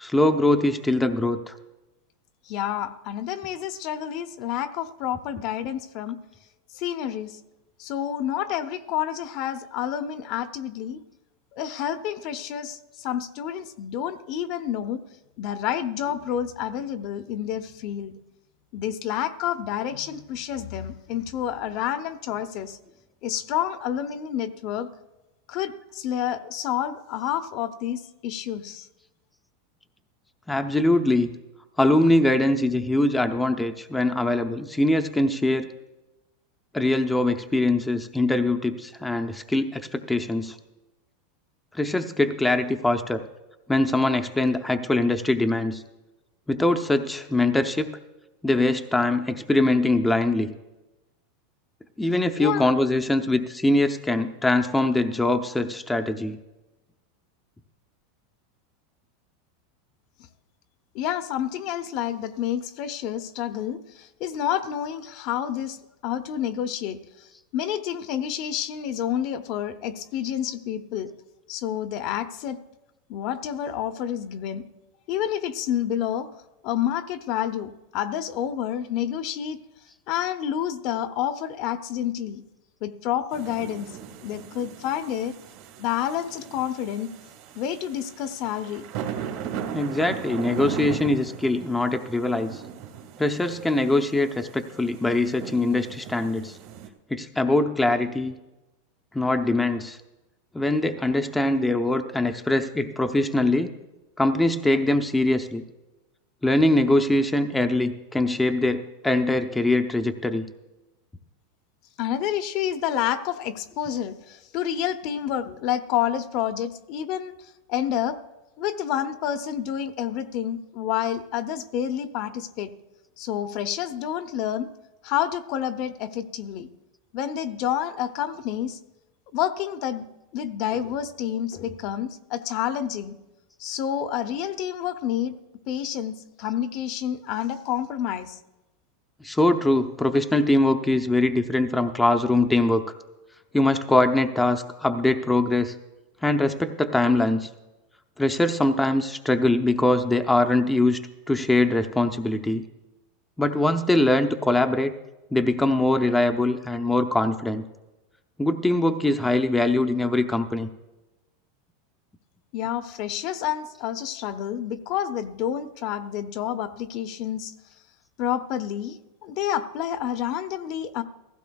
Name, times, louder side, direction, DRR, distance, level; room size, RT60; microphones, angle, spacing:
voice 1, 0.0-1.5 30.5-31.3 31.8-35.7 36.7-40.6 41.7-43.2 43.7-45.8 46.5-47.9 48.4-50.5 52.0-56.4 89.7-92.6 93.2-96.6 97.1-98.3 99.1-100.0 100.5-103.7 104.2-105.6 106.4-110.4 139.2-142.8 143.5-145.7 146.2-147.5 148.2-152.6 153.4-154.9 155.3-157.6 158.4-160.7, left 2 dB, 5° left, 6 dB, 0.6 m, -22 dB
voice 2, 2.5-6.2 6.7-7.4 7.8-11.0 11.5-15.0 15.4-18.2 18.7-22.8 23.2-24.9 25.5-28.9 52.4-52.7 60.9-67.3 67.5-71.1 71.5-72.6 73.1-74.7 75.1-76.3 76.6-79.6 80.1-82.4 82.8-83.9 84.2-85.3 85.8-87.1 87.5-88.9 112.0-118.2 118.6-122.7 123.2-124.7 125.0-126.7 127.1-128.8 129.3-130.1 130.3-133.2 133.6-135.4 135.7-138.4 162.5-167.5 168.2-171.0, left 10 dB, 50° left, 10 dB, 0.7 m, -29 dB
sound 1, 83.3-96.9, right 8 dB, 55° right, 1.6 m, -38 dB
15.5 x 15.5 x 2.3 m, 1.0 s
supercardioid pair, 145°, 0 cm